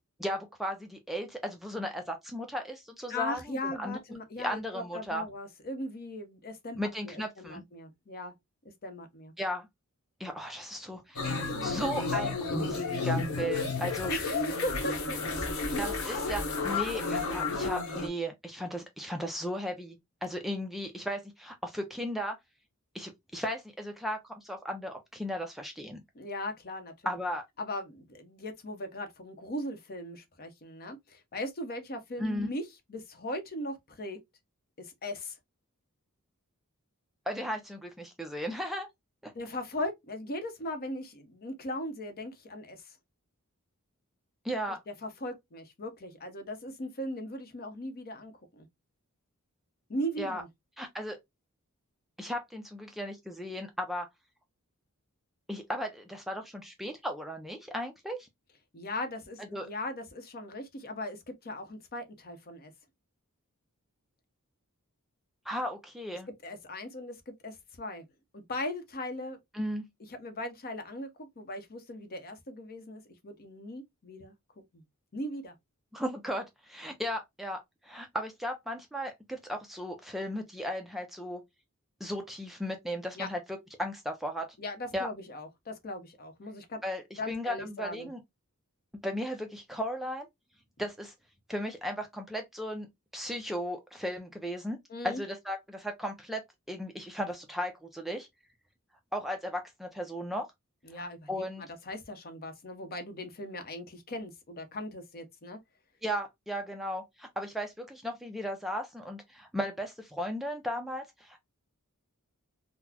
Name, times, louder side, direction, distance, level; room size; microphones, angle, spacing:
voice 1, 0.2-4.0 4.4-5.3 6.8-7.6 9.4-9.7 10.2-14.1 15.8-22.4 22.9-26.0 27.0-27.4 32.2-32.5 37.3-38.9 39.2-39.3 44.4-44.8 50.2-50.4 50.8-51.2 52.2-54.1 55.5-58.2 59.5-59.7 65.5-66.3 69.5-69.8 75.9-81.4 82.0-84.5 84.9-85.1 86.8-88.2 89.0-90.3 90.8-91.1 91.5-92.9 93.1-94.8 95.0-96.4 96.7-98.3 99.1-100.4 100.9-101.6 106.0-111.4, equal, ahead, 0.4 m, -36 dB
voice 2, 3.1-8.3 8.8-9.3 14.1-15.4 26.1-26.9 27.6-32.6 32.9-34.2 34.8-35.4 39.3-42.9 44.5-44.6 44.9-48.7 49.9-50.5 58.7-62.7 66.3-68.1 68.3-69.4 70.1-74.3 74.7-74.8 75.1-75.5 83.2-83.3 84.6-86.8 87.2-88.1 94.9-95.2 100.8-105.6, left 1 dB, 45° left, 0.7 m, -38 dB
sound 1, 11.1-18.1, left 3 dB, 75° left, 1.0 m, -32 dB
3.9 x 2.0 x 2.7 m
head